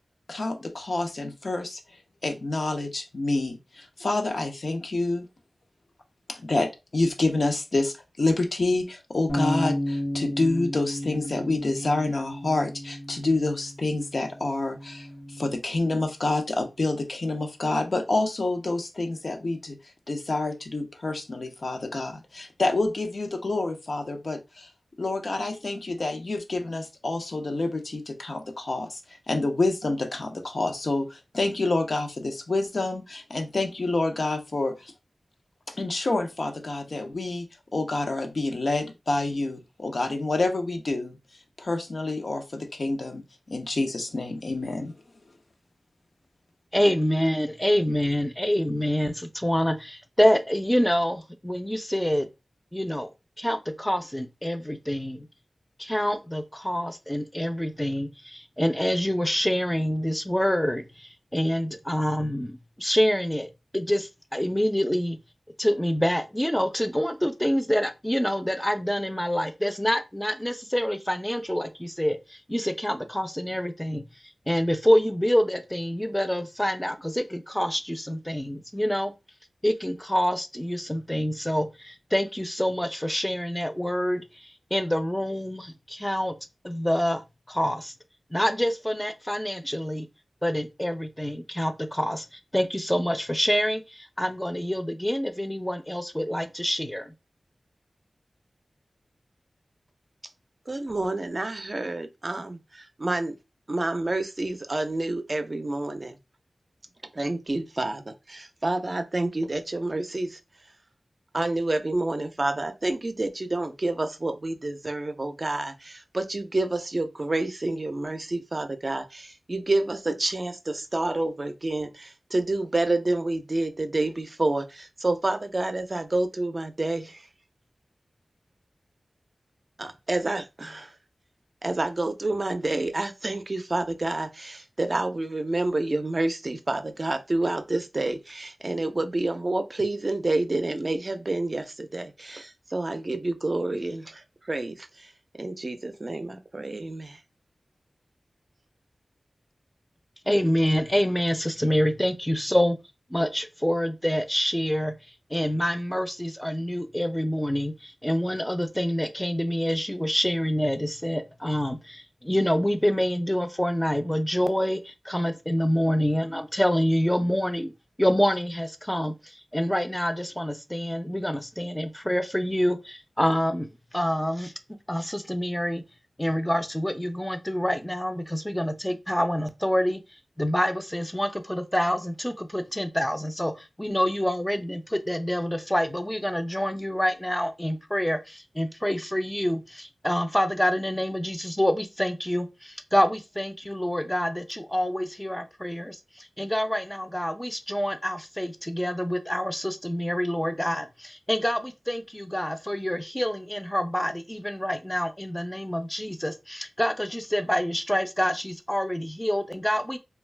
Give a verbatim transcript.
count the cost and first acknowledge me. Father, I thank you that you've given us this liberty, oh God, to do those things that we desire in our heart, to do those things that are for the kingdom of God, to upbuild the kingdom of God, but also those things that we de- desire to do personally, Father God, that will give you the glory, Father. But Lord God, I thank you that you've given us also the liberty to count the cost and the wisdom to count the cost. So thank you, Lord God, for this wisdom. And thank you, Lord God, for ensuring, Father God, that we, oh God, are being led by you, oh God, in whatever we do, personally or for the kingdom. In Jesus' name, amen. Amen, amen, amen. So Tawana, that, you know, when you said, you know, count the cost in everything, count the cost in everything. And as you were sharing this word and um, sharing it, it just immediately took me back, you know, to going through things that, you know, that I've done in my life. That's not, not necessarily financial, like you said. You said count the cost in everything. And before you build that thing, you better find out, because it could cost you some things, you know, it can cost you some things. So thank you so much for sharing that word in the room. Count the cost, not just for that financially, but in everything. Count the cost. Thank you so much for sharing. I'm going to yield again if anyone else would like to share. Good morning. I heard um my my mercies are new every morning. Thank you, Father. Father, I thank you that your mercies are new every morning, Father. I thank you that you don't give us what we deserve, oh God, but you give us your grace and your mercy, Father God. You give us a chance to start over again, to do better than we did the day before. So, Father God, as I go through my day, uh, as I... As I go through my day, I thank you, Father God, that I will remember your mercy, Father God, throughout this day. And it would be a more pleasing day than it may have been yesterday. So I give you glory and praise. In Jesus' name I pray, amen. Amen. Amen, Sister Mary. Thank you so much for that share. And my mercies are new every morning. And one other thing that came to me as you were sharing that is that, um, you know, weeping may endure for a night, but joy cometh in the morning. And I'm telling you, your morning, your morning has come. And right now, I just want to stand. We're going to stand in prayer for you, um, um, uh, Sister Mary, in regards to what you're going through right now, because we're going to take power and authority. The Bible says one could put a thousand, two could put ten thousand. So we know you already didn't put that devil to flight, but we're going to join you right now in prayer and pray for you. Um, Father God, in the name of Jesus, Lord, we thank you. God, we thank you, Lord God, that you always hear our prayers. And God, right now, God, we join our faith together with our sister Mary, Lord God. And God, we thank you, God, for your healing in her body, even right now, in the name of Jesus. God, because you said by your stripes, God, she's already healed. And God, we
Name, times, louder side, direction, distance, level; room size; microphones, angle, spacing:
voice 1, 0.3-5.3 6.3-24.7 25.0-34.9 35.7-37.5 37.7-41.2 41.6-45.0, left 2 dB, 70° left, 0.6 m, -28 dB
sound 1, 9.3-15.5, left 1 dB, 90° left, 0.9 m, -32 dB
voice 2, 46.7-52.3 52.7-53.1 53.4-55.3 55.8-65.2 65.6-74.0 74.5-79.1 79.6-86.4 86.6-87.2 87.5-87.9 88.3-90.1 90.4-97.1 150.3-152.8 153.1-155.0 155.3-167.7 168.0-174.5 174.9-175.8 176.2-180.0 180.4-210.0, equal, 10° left, 0.5 m, -26 dB
voice 3, 100.7-103.4 103.7-106.2 107.0-110.7 111.3-127.3 129.8-131.0 131.6-147.2, right 2 dB, 50° right, 0.4 m, -29 dB
2.4 x 2.2 x 3.2 m
cardioid pair, 40°, 0 cm